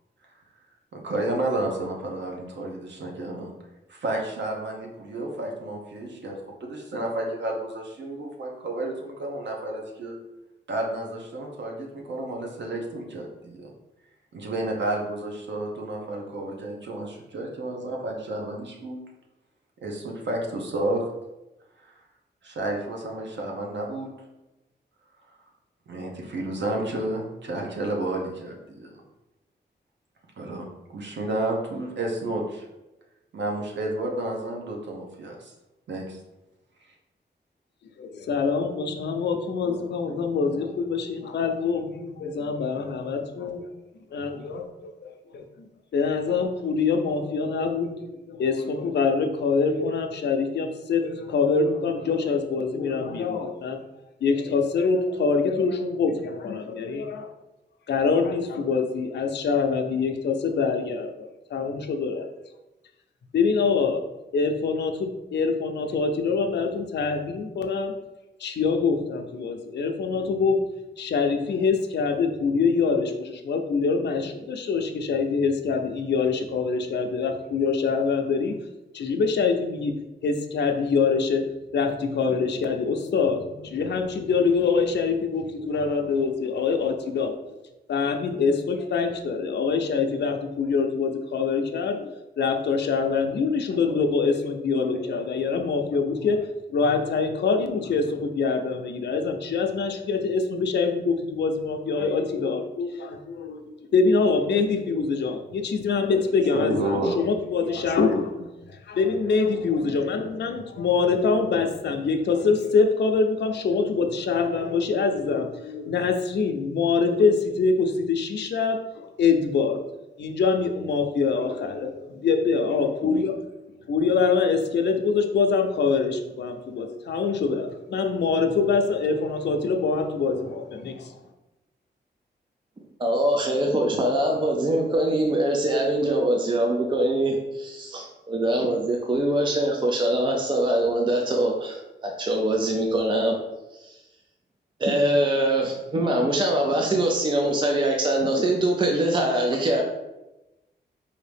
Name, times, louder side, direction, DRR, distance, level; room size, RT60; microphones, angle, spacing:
voice 1, 0.9-3.5 3.9-10.2 10.7-13.7 14.3-19.0 19.8-21.1 21.8-21.9 22.4-24.1 25.9-28.9 30.4-30.7 30.9-32.6 33.3-35.5 35.9-36.2 106.5-107.2, right 1 dB, 75° right, 0 dB, 0.9 m, -31 dB
voice 2, 38.0-43.7 44.1-53.8 54.2-57.3 57.9-62.3 63.3-64.0 64.3-67.9 68.4-70.7 71.0-78.6 78.9-87.4 87.9-119.8 120.2-123.4 123.9-131.1, left 4 dB, 70° left, 4 dB, 0.5 m, -25 dB
voice 3, 133.0-143.4 143.8-143.9 144.8-149.8, right 1 dB, 25° right, 1 dB, 0.5 m, -23 dB
4.8 x 2.7 x 3.4 m, 0.99 s
wide cardioid pair, 145°, 18 cm